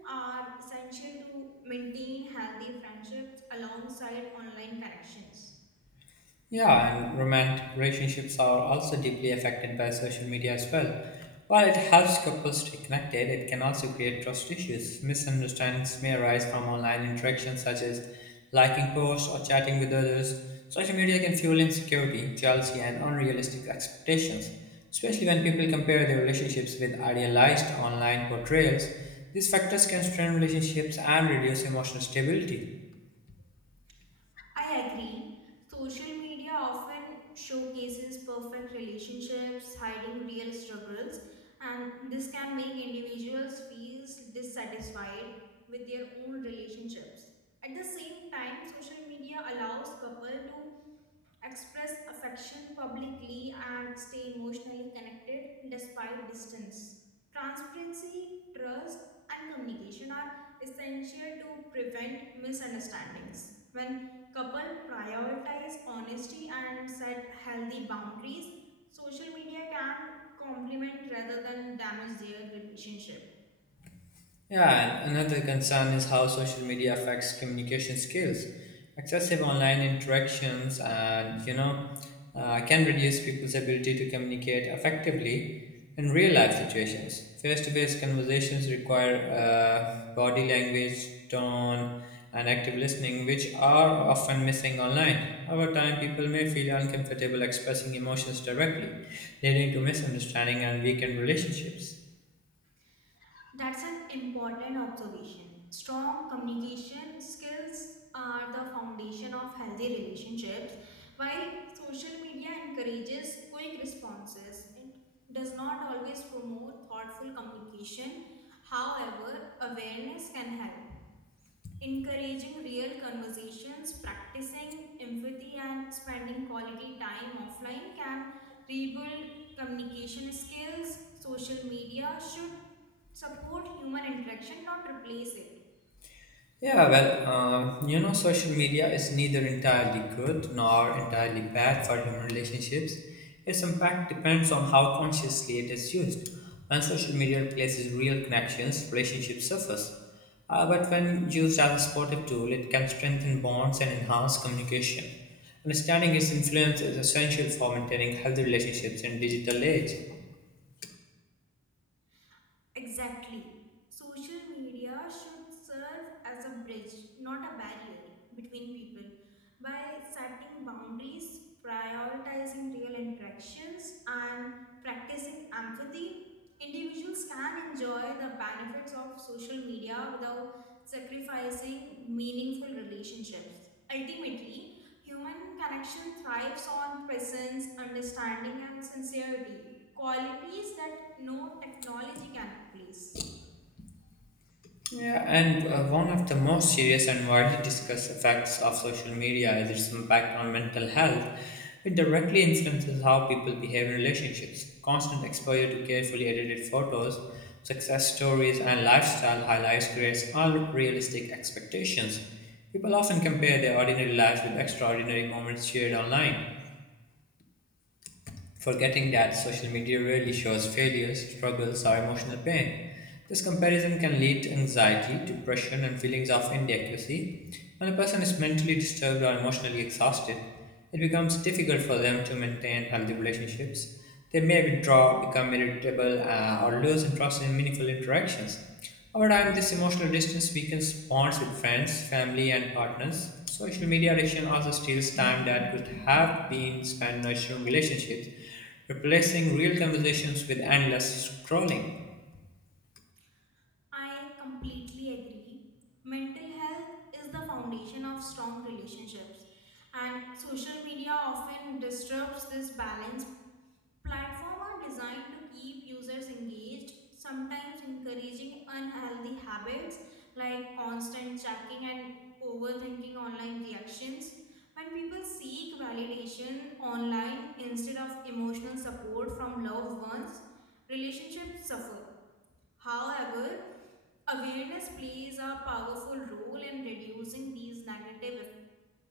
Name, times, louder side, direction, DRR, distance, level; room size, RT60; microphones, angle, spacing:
voice 1, 0.0-5.5 34.5-35.2 35.7-45.3 45.7-47.2 47.6-50.7 51.4-51.9 52.2-56.9 57.3-58.9 59.3-60.3 60.6-64.0 64.3-68.4 68.9-73.2 103.2-114.9 115.3-120.8 121.8-132.6 133.1-135.5 162.1-162.4 162.7-163.5 163.9-168.0 168.3-169.1 169.6-171.3 171.6-174.5 174.8-176.1 176.6-180.5 180.9-183.6 183.9-193.2 253.9-255.5 256.0-256.9 257.1-263.2 264.0-266.8 267.1-272.1 272.4-280.4 280.9-282.0 282.8-283.6 284.3-288.5, right 1 dB, 75° right, 0 dB, 1.7 m, -39 dB
voice 2, 6.5-10.9 11.2-20.3 20.7-24.5 24.9-28.9 29.3-32.6 74.5-78.4 79.1-81.8 82.3-85.4 86.0-91.9 92.3-101.9 136.6-146.1 146.7-149.9 150.5-155.1 155.6-160.2 193.1-193.2 194.9-212.2 212.7-216.4 218.6-227.3 227.5-230.4 230.9-233.9 234.3-238.6 238.8-251.9, left 2 dB, 45° left, 4 dB, 0.8 m, -27 dB
8.9 x 5.0 x 6.6 m, 1.2 s
head